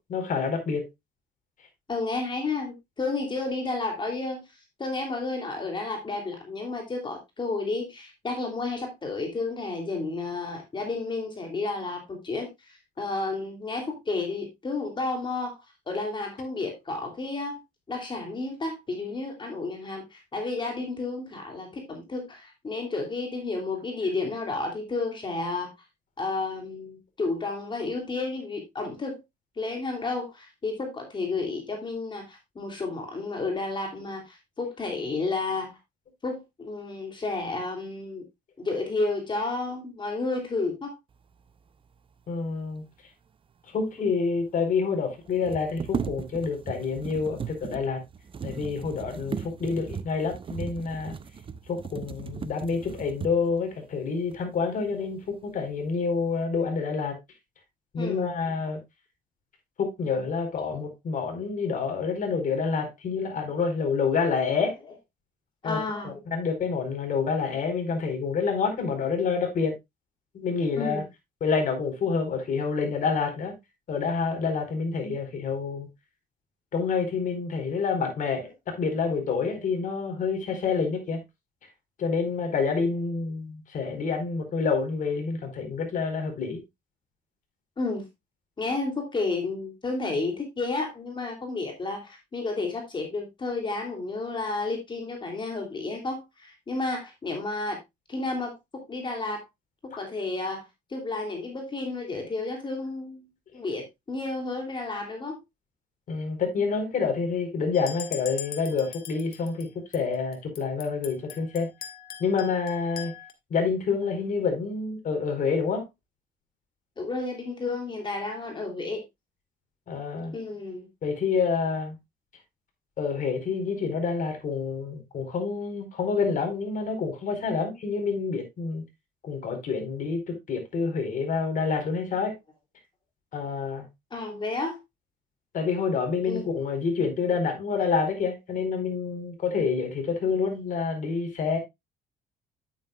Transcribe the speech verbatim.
nó khá là đặc biệt. Ờ, nghe hay ha. Thương thì chưa đi Đà Lạt bao giờ, Thương nghe mọi người nói ở Đà Lạt đẹp lắm nhưng mà chưa có cơ hội đi. Chắc là mùa hè sắp tới Thương sẽ dẫn ờ, gia đình mình sẽ đi Đà Lạt một chuyến. Ờ, nghe Phúc kể thì Thương cũng tò mò ở Đà Lạt không biết có cái ờ, đặc sản gì không ta, ví dụ như ăn uống chẳng hạn, tại vì gia đình Thương khá là thích ẩm thực nên trước khi tìm hiểu một cái địa điểm nào đó thì Thương sẽ ờ, chú trọng và ưu tiên cái việc ẩm thực lên hàng đầu. Thì Phúc có thể gợi ý cho mình là một số món mà ở Đà Lạt mà Phúc thấy là Phúc ừm, sẽ ừm, giới thiệu cho mọi người thử không? Ừm, Phúc thì tại vì hồi đó Phúc đi Đà Lạt thì Phúc cũng chưa được trải nghiệm nhiều ẩm thực ở Đà Lạt, tại vì hồi đó Phúc đi được ít ngày lắm nên là Phúc cũng đam mê chụp ảnh đồ với các thứ đi tham quan thôi, cho nên Phúc không trải nghiệm nhiều đồ ăn ở Đà Lạt. Nhưng mà Ừ. Phúc nhớ là có một món gì đó rất là nổi tiếng ở Đà Lạt, thì như là à đúng rồi, lẩu lẩu gà lá é. À, Phúc À, có ăn được cái món là lẩu gà lá é, mình cảm thấy cũng rất là ngon, cái món đó rất là đặc biệt. Mình nghĩ là ừ. với lại nó cũng phù hợp ở khí hậu lên ở Đà Lạt nữa. Ở Đà, Đà Lạt thì mình thấy khí hậu trong ngày thì mình thấy rất là mát mẻ, đặc biệt là buổi tối ấy, thì nó hơi se se lạnh nước kìa, cho nên mà cả gia đình sẽ đi ăn một nồi lẩu như vậy thì mình cảm thấy cũng rất là, là hợp lý. Ừ. Nghe anh Phúc kể tôi thấy thích ghé á, nhưng mà không biết là mình có thể sắp xếp được thời gian cũng như là lịch trình cho cả nhà hợp lý hay không. Nhưng mà nếu mà khi nào mà Phúc đi Đà Lạt, Phúc có thể à, chụp lại những cái bức hình và giới thiệu cho Thương biết nhiều hơn về Đà Lạt được không? Ừm, tất nhiên đó, cái đó thì, thì đơn giản mà, cái đó thì vài bữa Phúc đi xong thì Phúc sẽ chụp lại và gửi cho Thương xem. Nhưng mà mà gia đình Thương là hình như vẫn ở ở Huế đúng không? Đúng rồi, gia đình Thương hiện tại đang còn ở Huế. À, Ừ. vậy thì à, ở Huế thì di chuyển vào Đà Lạt cũng cũng không không có gần lắm, nhưng mà nó cũng không có xa lắm, hình như mình biết ừ, cũng có chuyến đi trực tiếp từ Huế vào Đà Lạt luôn hay sao ấy. À, À, Huế á. tại vì hồi đó mình mình Ừ. cũng ờ, di chuyển từ Đà Nẵng vào Đà Lạt đấy kìa, cho nên là mình có thể giới thiệu cho Thư luôn là đi xe.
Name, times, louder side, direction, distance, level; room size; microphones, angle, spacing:
voice 1, 0.1-0.9 42.3-42.8 43.7-48.0 48.4-51.1 51.7-57.2 57.9-58.8 59.8-64.7 65.6-65.8 66.0-69.7 70.3-71.0 71.4-73.5 73.9-75.9 76.7-81.2 82.0-86.6 99.9-100.0 106.1-109.7 109.9-111.7 112.2-113.1 113.5-115.8 119.9-120.3 121.0-122.0 123.0-128.8 129.2-132.4 133.3-133.9 135.5-141.6, left 5 dB, 50° left, 4.4 m, -28 dB
voice 2, 1.9-4.4 4.8-15.6 15.9-17.6 17.9-25.7 26.2-29.2 29.6-35.8 36.2-38.2 38.6-40.9 58.0-58.3 60.1-60.2 64.6-64.7 65.6-66.2 70.8-71.1 87.8-88.1 88.6-97.8 98.1-99.4 100.0-103.3 103.5-105.4 117.0-119.0 120.3-120.9 134.1-134.8 136.2-136.4, left 3 dB, 30° left, 3.0 m, -31 dB
sound 1, 43.8-43.9 44.1-44.2 45.3-53.6 54.3-54.4 54.9-55.5 55.9-56.4, right 6 dB, 30° right, 0.7 m, -37 dB
sound 2, 107.7-109.7 109.9-113.3, left 10 dB, 70° left, 1.8 m, -40 dB
10.0 x 8.7 x 2.4 m
cardioid pair, 110°, 17 cm